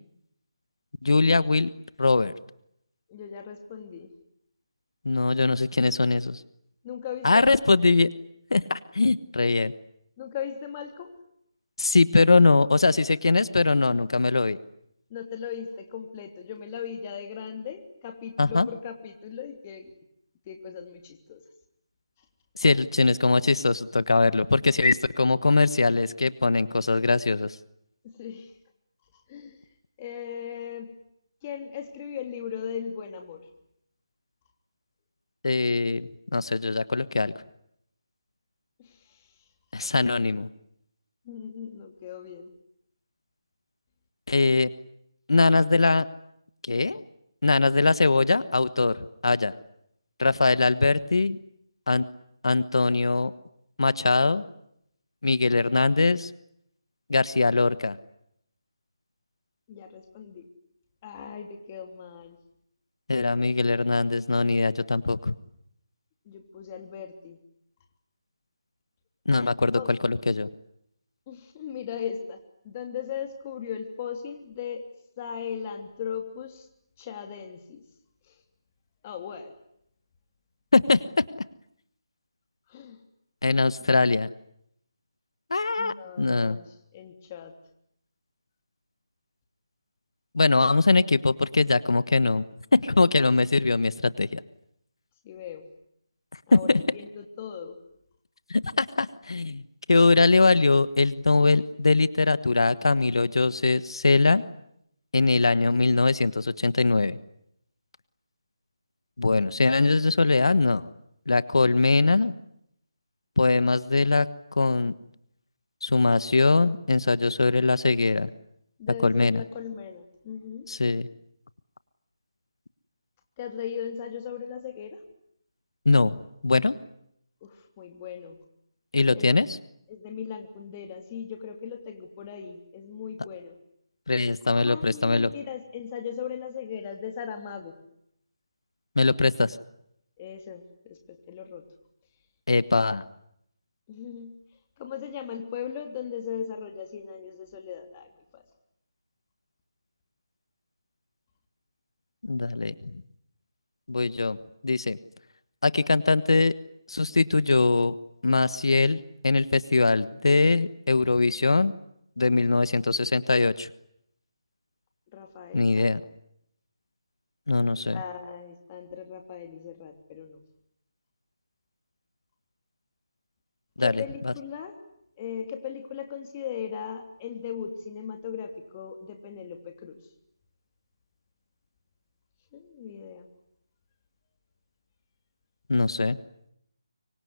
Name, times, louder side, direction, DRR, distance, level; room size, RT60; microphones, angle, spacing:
voice 1, 1.0-1.7 2.0-2.3 5.0-6.4 7.2-8.1 8.5-9.7 11.8-14.6 18.4-18.7 22.6-27.5 35.4-37.3 39.7-40.5 44.3-44.7 45.3-46.1 46.7-47.0 47.4-49.5 50.2-51.4 51.9-52.0 52.4-53.3 53.8-54.4 55.2-56.3 57.1-58.0 63.1-65.3 69.3-70.5 80.7-81.2 83.4-84.3 85.5-86.6 90.3-92.4 92.7-94.4 96.5-96.8 98.5-99.6 99.9-104.4 105.1-107.2 109.2-110.9 111.3-112.3 113.4-114.3 114.6-114.9 115.8-118.3 119.0-119.4 120.7-121.1 125.8-126.2 126.4-126.7 128.9-129.6 134.1-135.3 139.0-139.5 142.5-143.0 152.2-152.7 153.9-154.4 154.6-155.0 155.6-156.5 156.9-157.9 158.2-161.7 162.2-163.7 165.5-166.0 167.5-168.0 173.8-174.3 185.7-186.2, left 3 dB, 75° left, 16 dB, 1.3 m, -22 dB
voice 2, 3.1-4.1 6.8-7.6 10.2-11.1 15.1-19.9 20.5-21.4 28.0-28.5 29.3-29.6 30.0-30.9 31.4-33.4 38.8-38.9 41.2-42.5 59.7-60.4 61.0-62.4 66.2-67.4 69.6-69.9 71.3-74.9 75.2-76.6 77.0-77.8 79.0-79.5 82.7-83.0 83.8-83.9 85.8-87.5 95.2-95.7 96.5-97.8 118.8-120.9 123.4-125.0 127.4-128.4 129.1-129.5 129.9-133.5 134.5-137.7 140.2-141.6 143.9-144.3 144.8-148.4 165.1-165.9 167.9-170.4 173.8-174.8 175.2-180.0 182.5-183.3, left 8 dB, 25° left, 5 dB, 3.2 m, -38 dB
25.0 x 24.5 x 9.7 m, 0.74 s
figure-of-eight pair, 165°, 3 cm